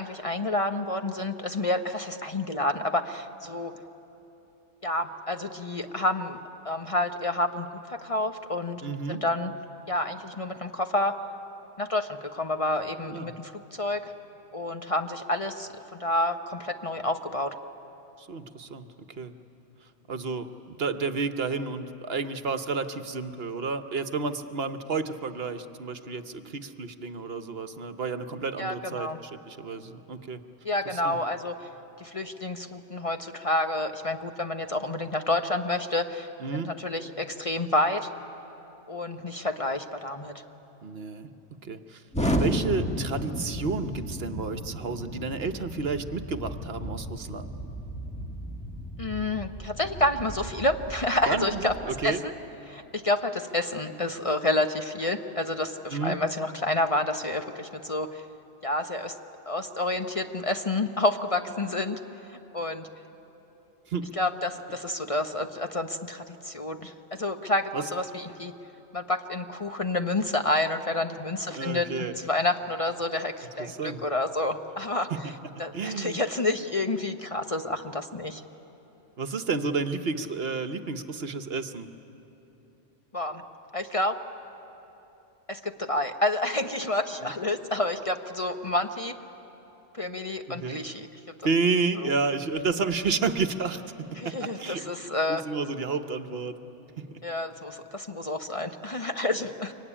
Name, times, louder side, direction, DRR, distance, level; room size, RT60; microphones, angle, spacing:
voice 1, 0.0-3.7 4.8-6.4 6.6-8.8 9.1-9.5 9.9-11.2 11.8-14.1 14.5-17.5 28.6-29.2 30.6-31.5 32.0-38.1 38.9-40.3 49.0-52.2 52.7-58.2 58.6-59.2 59.5-62.0 62.3-62.9 64.2-68.5 68.9-75.1 75.6-78.4 83.1-83.4 83.7-84.2 85.5-89.1 89.9-91.1 92.0-92.1 94.2-95.4 97.2-99.7, left 2 dB, 30° left, 6 dB, 0.9 m, -29 dB
voice 2, 8.8-9.2 13.1-13.3 18.2-19.3 20.1-30.4 30.9-31.2 36.4-36.7 40.8-41.3 41.6-42.0 42.3-47.5 51.3-52.2 55.9-56.2 63.9-64.1 67.7-67.8 71.5-72.1 73.6-74.0 75.1-75.3 75.7-76.2 79.2-81.9 87.2-87.3 90.5-90.8 91.4-93.8 94.1-96.5 97.0-97.2, right 4 dB, 60° right, 9 dB, 1.2 m, -31 dB
Explosion, 42.1-52.1, equal, 5° left, 1.4 m, -34 dB
25.0 x 23.0 x 10.0 m, 3.0 s
omnidirectional pair, 1.2 m